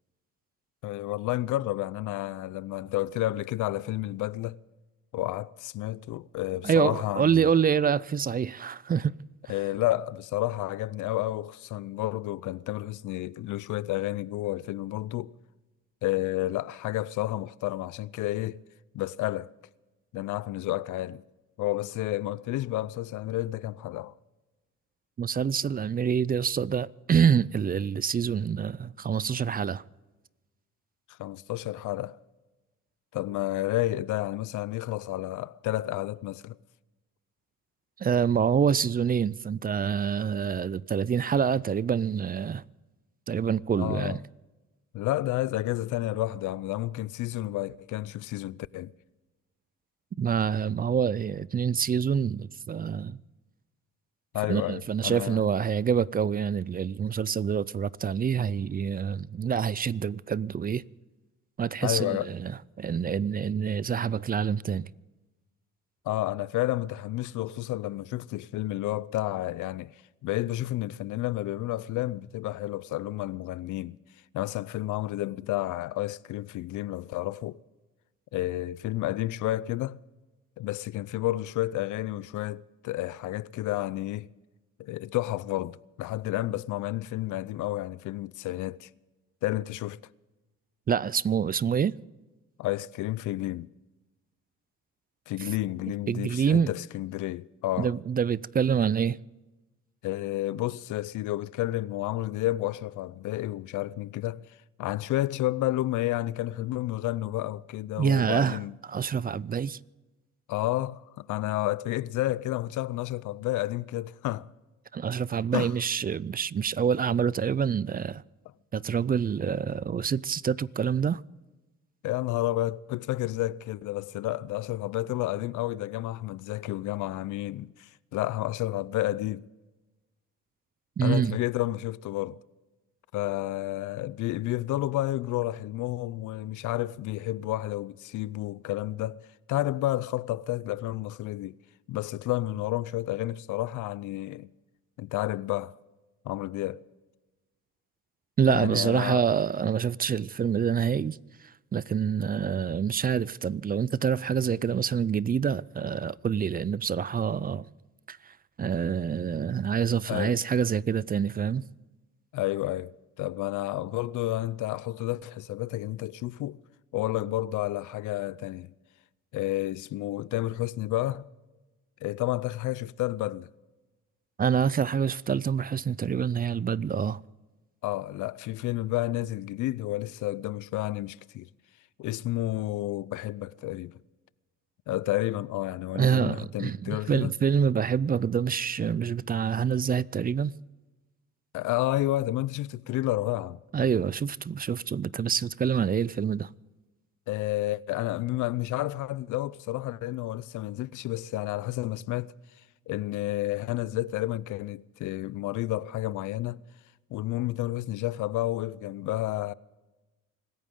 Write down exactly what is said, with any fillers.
آه، والله نجرب يعني. انا لما انت قلت لي قبل كده على فيلم البدلة وقعدت سمعته، آه، ايوه، بصراحة قول لي قول لي ايه رايك فيه صحيح. آه لا بصراحة عجبني أوي أوي، خصوصا برضه كان تامر حسني له شوية أغاني جوه الفيلم برضه. آه لا حاجة بصراحة محترمة، عشان كده إيه بسألك، لأن عارف إن ذوقك عالي. هو بس ما قلتليش بقى مسلسل أمير عيد ده كام حلقة؟ مسلسل اميري ده يا اسطى ده ال- السيزون آه، خمستاشر حلقه. خمستاشر حلقة؟ طب ما رايق ده، يعني مثلا يخلص على تلات قعدات مثلا. آه، ما هو سيزونين، فانت آه، تلاتين حلقه تقريبا، آه، تقريبا كله يعني. آه لا ده عايز أجازة تانية لوحده يا عم، ده ممكن سيزون وبعد كده نشوف سيزون تاني. ما ما هو اتنين سيزون ف... أيوه فأنا, أيوه فأنا شايف إن هو أنا. هيعجبك أوي يعني. ال- المسلسل ده لو اتفرجت عليه هي لا هيشدك بجد، وإيه، وهتحس أيوه إن أيوه. إن إن إن سحبك لعالم تاني. اه انا فعلا متحمس له، خصوصا لما شفت الفيلم اللي هو بتاع يعني. بقيت بشوف ان الفنانين لما بيعملوا افلام بتبقى حلوه، بس اللي هم المغنيين. يعني مثلا فيلم عمرو دياب بتاع ايس كريم في جليم لو تعرفه. آه فيلم قديم شويه كده، بس كان فيه برضه شويه اغاني وشويه آه حاجات كده يعني ايه. آه، تحف برضه لحد الان بسمعه، مع ان الفيلم قديم قوي يعني فيلم تسعيناتي. ده اللي انت شفته؟ لا، اسمه اسمه إيه؟ ايس كريم في جليم. في جليم، جليم دي في حته في الجليم. اسكندريه ده اه. ده بيتكلم عن إيه؟ آه، بص يا سيدي، هو بيتكلم هو عمرو دياب واشرف عباقي ومش عارف مين كده، عن شويه شباب بقى اللي هم ايه يعني كانوا حلمهم يغنوا بقى وكده ياه، وبعدين. أشرف عباي. اه انا اتفاجئت زيك كده، ما كنتش عارف ان اشرف عباقي قديم كده. كان أشرف عباي مش مش مش أول أعماله تقريبا، آه، كانت راجل آه، وست ستات والكلام ده. يا نهار ابيض، كنت فاكر زيك كده، بس لا ده اشرف عباقي طلع قديم قوي، ده جامع احمد زكي وجامع مين. لا هو اشرف عباقي قديم. انا اتفاجئت امم. لما شفته برضه. فبيفضلوا بقى يجروا ورا حلمهم، ومش عارف بيحب واحدة وبتسيبه والكلام ده. تعرف بقى الخلطة بتاعت الأفلام المصرية دي، بس طلع من وراهم شوية أغاني بصراحة يعني. أنت عارف بقى عمرو دياب لا يعني بصراحة، أنا. أنا ما شفتش الفيلم ده نهائي. لكن آه، مش عارف. طب لو أنت تعرف حاجة زي كده مثلا جديدة، آه، قول لي، لأن بصراحة آه، عايز أف... عايز أيوه حاجة زي كده تاني، فاهم؟ أيوه أيوه. طب أنا برضو يعني أنت حط ده في حساباتك إن أنت تشوفه. وأقول لك برضو على حاجة تانية. آه، اسمه تامر حسني بقى. آه، طبعا أنت آخر حاجة شفتها البدلة. أنا آخر حاجة شفتها لتامر حسني تقريبا هي البدلة، أه. اه لا في فيلم بقى نازل جديد، هو لسه قدامه شوية يعني مش كتير. اسمه بحبك تقريبا. آه تقريبا اه يعني هو نزل منه آه، حتة من التريلر فيلم كده. فيلم بحبك ده مش مش بتاع هنا الزاهد تقريبا؟ آه ايوه، طب ما انت شفت التريلر اهو يا عم. أيوه، شفته شفته بت- بس بتتكلم عن إيه الفيلم ده؟ آه انا م- مش عارف احدد قوي بصراحة، لانه هو لسه ما نزلش، بس يعني على حسب ما سمعت ان هنا ازاي تقريبا كانت آه، مريضة بحاجة معينة. والمهم تامر حسني شافها بقى ووقف جنبها.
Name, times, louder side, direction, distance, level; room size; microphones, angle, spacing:
voice 1, 0.8-4.6 5.1-7.5 9.5-15.3 16.0-18.6 18.9-19.5 20.1-21.2 21.6-24.1 31.2-32.2 33.1-36.6 43.8-44.2 44.9-48.9 54.3-55.4 61.8-62.3 66.0-69.9 70.2-74.0 74.3-77.6 78.3-80.0 80.6-84.3 84.8-88.9 89.4-90.0 92.6-93.7 95.3-97.9 100.0-104.5 104.8-108.7 110.5-114.5 115.5-115.7 122.0-129.4 131.0-132.4 133.1-141.6 141.9-144.5 145.0-145.8 146.2-146.9 148.5-149.2 160.1-160.4 162.3-166.6 166.9-168.7 169.3-171.3 172.0-173.5 177.8-181.5 182.0-184.0 184.9-187.3 191.5-193.6 197.3-202.3 202.9-206.6 207.1-209.5, left 15 dB, 80° left, 0.5 m, -30 dB
voice 2, 6.6-9.1 25.2-29.8 38.0-42.6 43.3-44.2 50.2-53.2 54.5-60.8 61.6-64.9 90.9-91.9 96.1-96.7 97.8-99.2 108.0-109.8 114.9-118.2 118.7-121.2 131.0-131.4 148.4-151.2 151.4-157.7 158.1-161.6 174.4-177.2 185.9-190.5 193.7-196.5, right 7 dB, 30° right, 0.4 m, -26 dB
25.5 x 14.5 x 3.7 m
cardioid pair, 90°, 30 cm